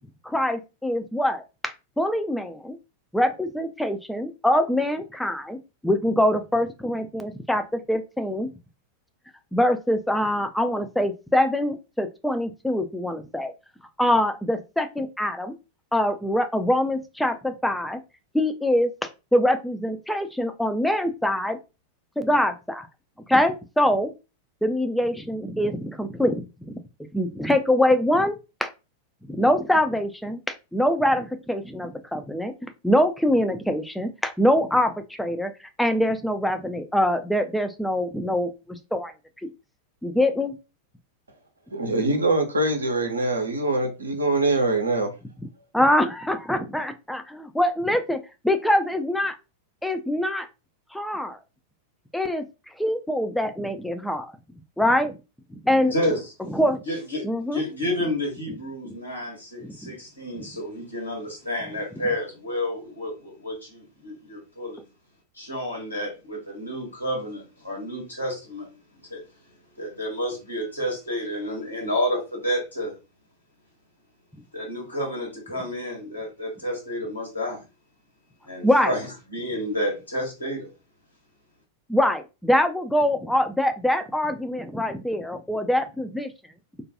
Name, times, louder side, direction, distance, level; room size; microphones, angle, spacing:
voice 1, 0.2-2.8 3.1-8.5 9.5-13.5 14.0-15.5 15.9-18.0 18.3-18.9 19.3-21.6 22.2-22.9 23.3-24.1 24.6-26.8 27.1-28.7 29.3-35.5 35.8-39.1 40.0-40.5 45.7-49.4 49.8-50.5 50.9-51.4 52.1-52.4 52.8-54.3 54.8-55.1 55.5-55.9 56.5-56.8 57.2-57.6 59.6-59.9 60.4-60.5 78.6-78.9 81.9-86.3, left 1 dB, 5° left, 0.3 m, -24 dB
voice 2, 41.7-45.1, right 2 dB, 80° right, 0.6 m, -23 dB
voice 3, 55.9-56.3 56.8-64.8 65.4-68.7 69.1-69.2 69.8-72.9 74.5-77.6 78.4-80.7, equal, 80° left, 1.2 m, -30 dB
2.4 x 2.2 x 2.7 m
figure-of-eight pair, 90°, 0 cm